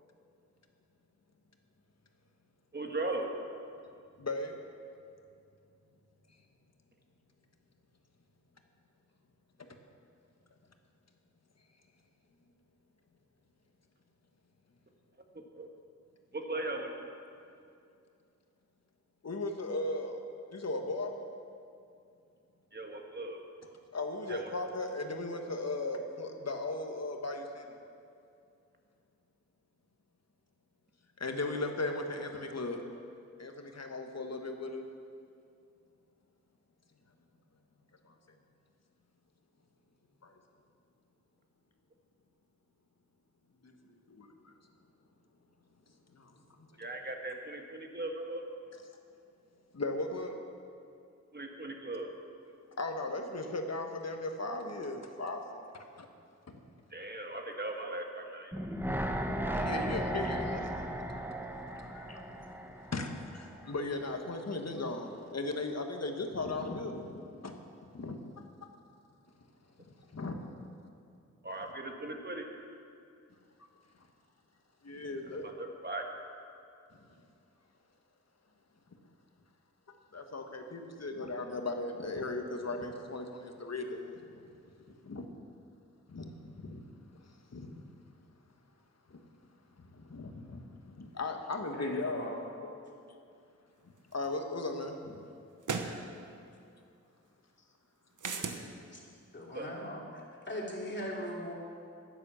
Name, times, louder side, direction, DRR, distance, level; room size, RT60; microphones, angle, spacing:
voice 1, 2.7-3.3 15.3-15.7 16.3-17.1 22.7-23.4 24.3-24.5 46.8-48.4 51.3-52.1 56.9-58.5 71.4-72.5 75.3-76.1 99.5-99.7, right 2 dB, 35° right, 2 dB, 1.6 m, -38 dB
voice 2, 4.2-4.6 19.2-20.2 20.5-21.1 23.9-27.8 31.2-32.8 33.4-34.8 38.1-38.2 40.2-40.3 43.6-43.7 44.1-44.5 46.1-46.3 46.6-46.7 49.7-50.4 52.8-55.7 56.0-56.1 56.5-56.6 59.5-60.7 61.9-62.2 62.9-68.2 69.8-70.4 74.8-75.5 80.1-84.5 85.0-85.2 86.1-86.8 87.2-87.8 89.1-89.2 89.8-92.3 94.1-95.2, left 2 dB, 55° left, 4 dB, 1.4 m, -37 dB
sound 1, 58.5-63.7 64.0-64.1, right 1 dB, 5° right, 1.0 m, -35 dB
voice 3, 91.7-92.4 98.9-99.0 99.3-101.5, equal, 35° left, -3 dB, 3.0 m, -40 dB
sound 2, 94.2-94.3 95.6-96.0 98.2-98.6, right 5 dB, 75° right, 1.0 m, -34 dB
10.5 x 9.8 x 7.1 m, 2.5 s
wide cardioid pair, 65°, 31 cm